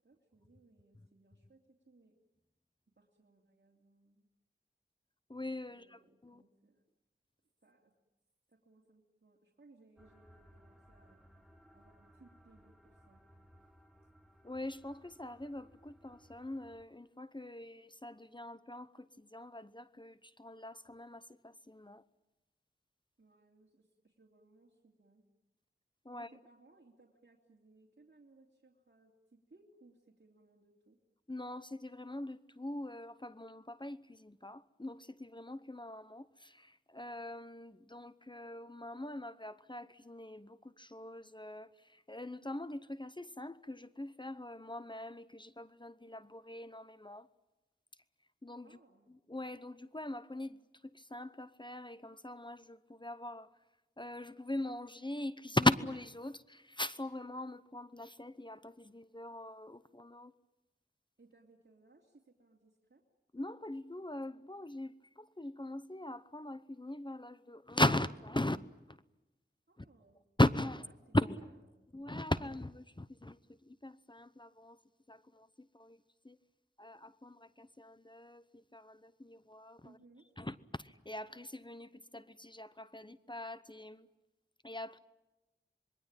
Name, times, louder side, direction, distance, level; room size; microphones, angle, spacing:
voice 1, 0.0-2.2 3.0-4.3 5.7-6.8 7.6-7.9 8.5-11.3 11.7-13.2 23.2-25.3 26.1-31.0 48.6-49.1 61.2-63.0 69.7-70.2 70.8-71.9 79.8-80.3, right 2 dB, 60° right, 3.1 m, -65 dB
voice 2, 5.3-6.4 14.4-22.0 26.0-26.3 31.3-47.3 48.4-48.7 49.3-50.6 50.9-53.5 54.0-60.3 63.3-68.6 70.4-70.8 71.1-71.4 71.9-74.8 75.1-76.0 76.2-76.4 76.8-79.9 80.4-84.1 84.6-85.0, left 1 dB, 25° left, 0.9 m, -39 dB
sound 1, 10.0-16.9, equal, ahead, 3.2 m, -62 dB
26.5 x 22.0 x 9.0 m
wide cardioid pair, 45°, 20 cm